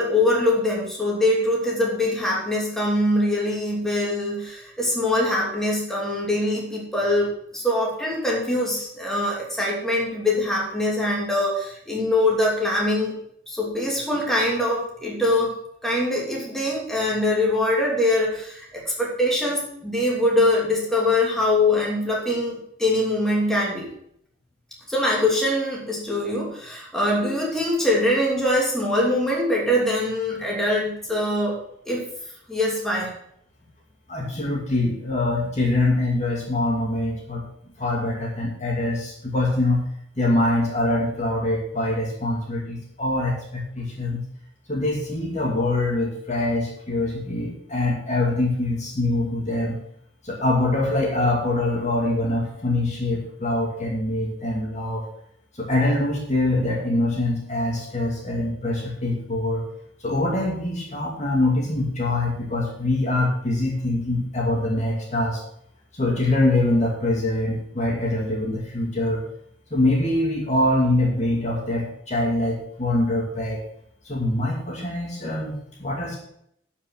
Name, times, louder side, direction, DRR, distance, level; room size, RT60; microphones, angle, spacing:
voice 1, 0.0-13.1 13.5-15.5 15.8-23.9 24.9-31.6 31.8-32.1 32.5-33.1, left 1 dB, ahead, -4 dB, 2.9 m, -23 dB
voice 2, 34.1-37.4 37.8-39.8 40.2-44.2 44.7-49.8 50.2-55.0 55.5-59.6 60.0-65.4 65.9-69.2 69.7-73.6 74.0-76.2, left 2 dB, 40° left, -2 dB, 2.4 m, -24 dB
11.5 x 5.7 x 6.2 m, 0.71 s
head